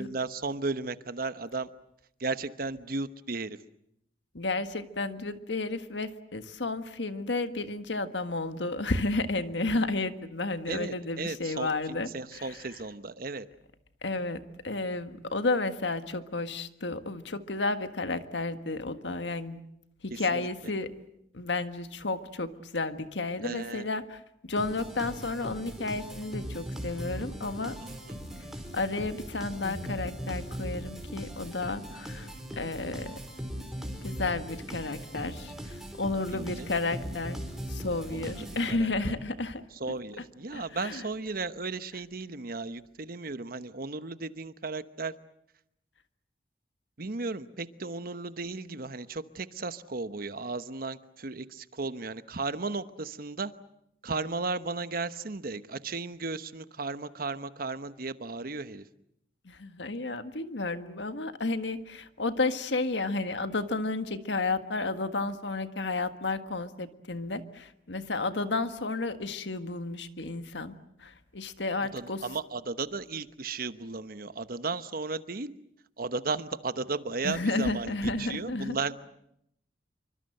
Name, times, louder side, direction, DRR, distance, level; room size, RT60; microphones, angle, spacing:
voice 1, 0.0-1.7 2.2-3.6 10.7-13.5 20.1-20.5 23.4-23.9 27.9-28.2 36.3-36.7 38.1-38.9 39.7-45.1 47.0-53.5 54.0-58.9 71.9-75.5 76.0-78.9, right 3 dB, 55° right, 12 dB, 1.1 m, -35 dB
voice 2, 4.3-12.5 14.0-19.6 20.0-21.0 21.3-27.8 28.7-32.3 32.5-33.2 34.0-37.4 37.7-39.6 40.5-41.0 59.4-70.7 71.0-72.2 77.2-78.8, left 3 dB, 75° left, 9 dB, 1.6 m, -32 dB
sound 1, 24.6-39.1, equal, 5° right, 4.8 m, -39 dB
27.0 x 25.0 x 7.9 m, 0.78 s
head